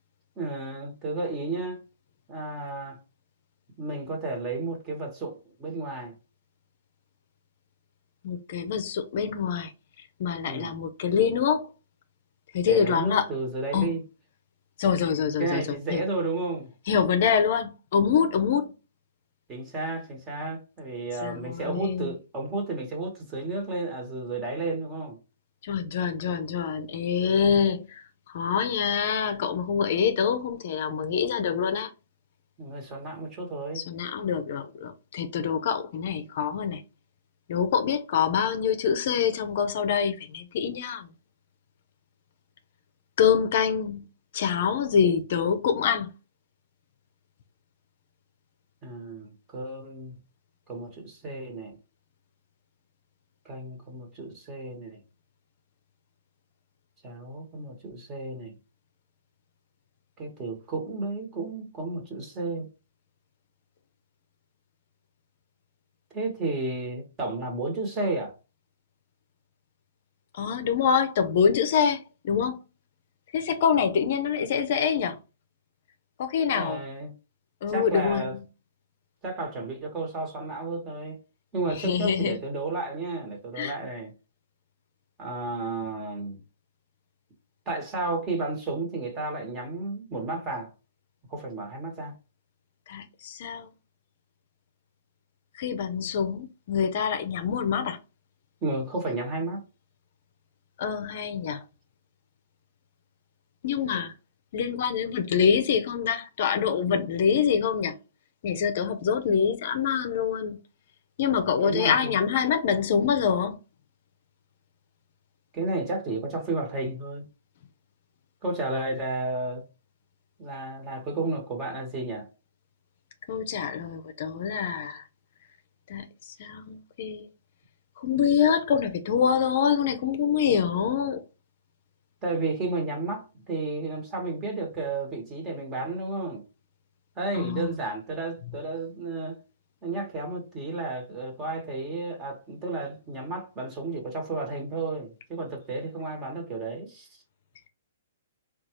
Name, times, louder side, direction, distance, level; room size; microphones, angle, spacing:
voice 1, 0.4-1.8 2.3-3.0 3.8-6.1 10.4-10.7 12.7-14.0 15.4-16.7 19.5-25.2 32.6-33.8 48.8-50.1 50.7-51.8 53.4-55.0 57.0-58.5 60.2-62.7 66.1-68.3 76.5-77.1 77.7-78.4 79.2-81.2 81.5-84.1 85.2-86.4 87.7-90.7 91.3-92.1 98.6-99.6 111.6-112.2 115.5-117.2 118.4-119.6 120.4-122.3 132.2-136.4 137.2-139.4 139.8-147.1, right 2 dB, 20° right, 1.2 m, -32 dB
voice 2, 8.2-9.7 10.0-11.6 12.5-13.3 13.7-13.9 14.8-15.6 15.9-16.0 16.9-18.7 21.2-22.1 25.6-31.9 33.7-36.8 37.5-41.1 43.2-44.0 44.3-46.1 70.3-72.6 73.3-75.2 76.2-76.8 77.6-78.3 81.8-82.4 83.6-83.7 92.9-93.7 95.5-98.0 100.8-101.6 103.6-104.1 104.5-107.9 108.4-110.6 111.2-113.6 123.3-125.0 125.9-127.3 128.0-131.2 137.3-137.7, left 7 dB, 55° left, 0.5 m, -25 dB
3.9 x 2.3 x 3.0 m
hypercardioid pair, 145°, 0 cm